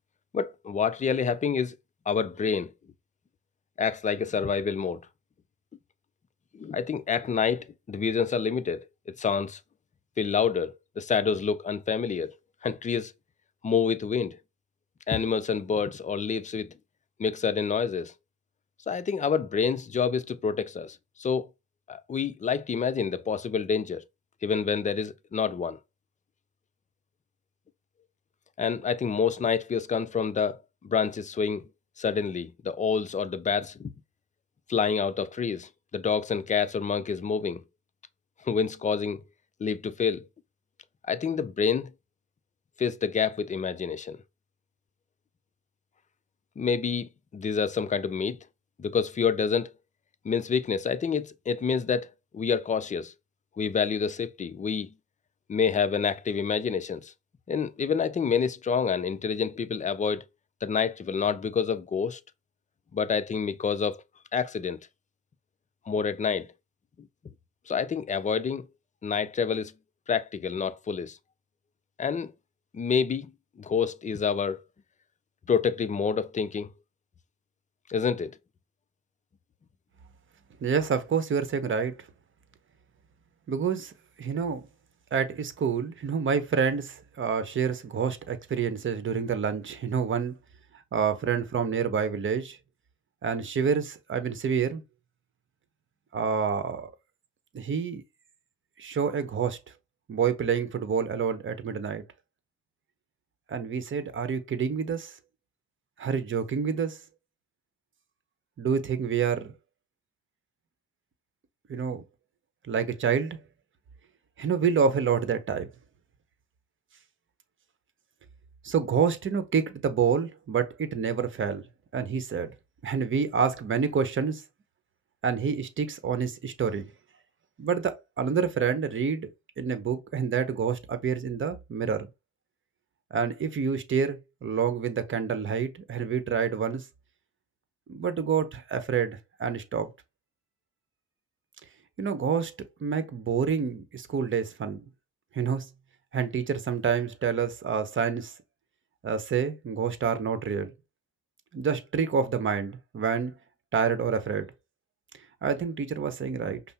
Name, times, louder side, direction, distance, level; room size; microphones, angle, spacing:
voice 1, 0.3-1.8 2.1-2.7 3.8-5.1 6.5-9.6 10.2-12.3 12.6-13.1 13.6-14.4 15.1-16.7 17.2-18.1 18.9-21.5 21.9-24.0 24.4-25.8 28.6-31.7 32.0-33.9 34.7-37.6 38.4-39.2 39.6-40.3 41.1-41.9 42.8-44.2 46.6-48.4 48.8-49.7 50.2-52.1 52.3-53.1 53.6-54.9 55.5-57.1 57.5-60.3 60.6-62.2 62.9-64.0 64.3-64.9 65.9-66.5 67.7-68.7 69.0-69.7 70.1-71.2 72.0-72.3 72.7-73.3 73.6-74.6 75.5-76.7 77.9-78.4, left 6 dB, 25° left, 0.4 m, -28 dB
voice 2, 80.6-81.9 83.5-83.9 84.2-84.7 85.1-90.4 90.9-92.6 93.2-94.8 96.1-96.9 97.5-98.0 98.8-99.6 100.1-102.0 103.5-105.1 106.0-107.0 108.6-109.5 111.7-112.0 112.6-113.4 114.4-115.7 118.6-121.6 121.9-122.5 122.8-124.4 125.2-126.9 127.6-129.3 129.6-132.1 133.1-136.8 137.9-139.9 142.0-142.5 142.8-144.8 145.3-145.7 146.1-148.3 149.0-150.7 151.5-153.4 153.7-154.5 155.4-156.6, right 6 dB, 40° right, 0.9 m, -28 dB
5.4 x 2.0 x 4.2 m
cardioid pair, 90°, 30 cm